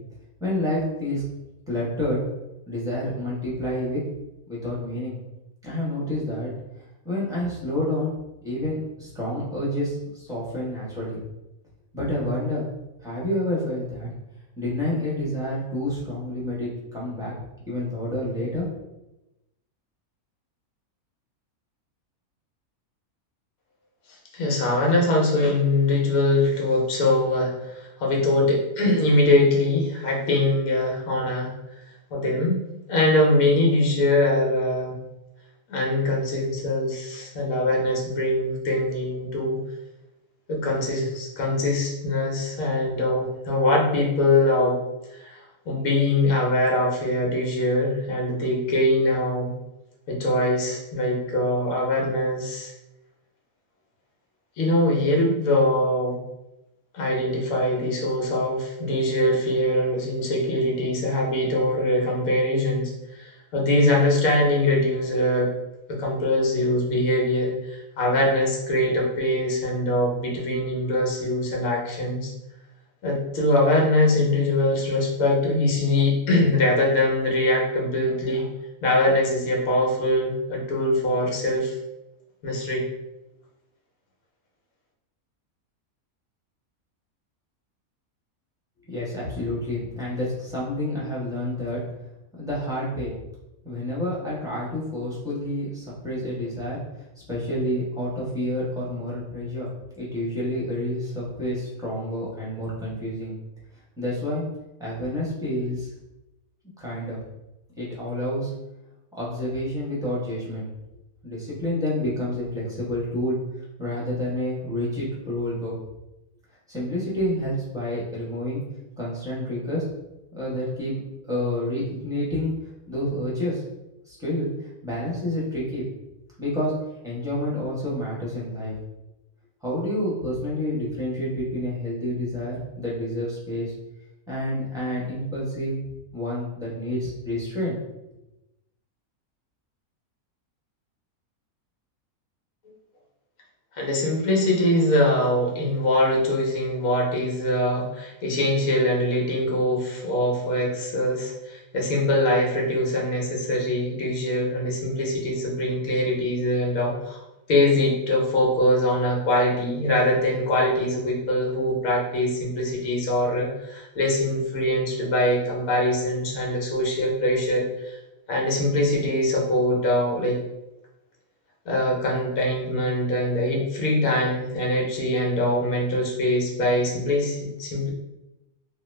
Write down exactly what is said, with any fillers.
When life feels cluttered, desire multiply with without meaning. I have noticed that when I slow down, even strong urges soften naturally. But I wonder, have you ever felt that denying a desire too strongly made it come back even louder later? Yes, awareness also individual to observe uh, uh, without immediately acting uh, on, uh, on them. And uh, many desire are uh, unconscious, and awareness brings them into a consist- consciousness. And uh, what people uh, being aware of a desire, and they gain uh, a choice like uh, awareness, you know, help uh, identify the source of desire, fear, insecurities, habit, or uh, comparisons. Uh, these understanding reduce uh, compulsive behavior. Awareness create a pace and uh, between impulsives and actions. Uh, through awareness, individuals respect easily rather than react brutally. Awareness is a powerful uh, tool for self mystery. Yes, absolutely. And that's something I have learned that the hard way. Whenever I try to forcefully suppress a desire, especially out of fear or moral pressure, it usually resurfaces stronger and more confusing. That's why awareness feels kinder. It allows observation without judgment. Discipline then becomes a flexible tool rather than a rigid rule book. Simplicity helps by removing constant triggers uh, that keep uh, reigniting those urges. Still, balance is a tricky because enjoyment also matters in life. How do you personally differentiate between a healthy desire that deserves space and an impulsive one that needs restraint? And the simplicity is uh, involved choosing what is uh, essential and letting go of, of excess. A simple life reduce unnecessary leisure, and the simplicity is bring clarity and uh, pays it to focus on uh, quality rather than qualities. People who practice simplicities are uh, less influenced by comparisons and social pressure. And simplicity support uh, like uh, contentment, and it free time, energy, and our mental space by simply simply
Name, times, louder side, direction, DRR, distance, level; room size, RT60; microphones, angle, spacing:
voice 1, 0.4-1.2 1.7-2.2 2.7-4.0 4.5-5.2 5.6-6.5 7.0-8.1 8.4-11.2 11.9-12.6 13.0-14.1 14.6-17.3 17.7-18.6 88.9-91.8 92.4-93.1 93.6-96.8 97.2-99.7 100.0-103.3 104.0-104.4 104.8-105.9 106.8-107.2 107.8-108.5 109.1-110.7 111.2-113.4 113.8-115.7 116.7-118.6 119.0-119.8 120.3-121.0 121.2-122.5 122.9-123.6 124.1-125.8 126.4-126.7 127.0-128.7 129.6-133.7 134.3-135.8 136.1-137.8, left 1 dB, 5° right, -7 dB, 0.7 m, -28 dB
voice 2, 24.3-31.5 32.1-32.6 32.9-35.0 35.7-39.6 40.5-44.8 45.2-45.4 45.7-49.5 50.1-52.7 54.6-56.2 56.9-62.9 63.2-65.5 65.9-72.3 73.0-78.4 78.8-81.7 82.4-82.9 143.8-157.2 157.5-168.0 168.3-170.4 171.7-177.9, left 1 dB, 70° left, -1 dB, 1.2 m, -23 dB
3.0 x 2.2 x 3.2 m, 0.94 s
omnidirectional pair, 1.5 m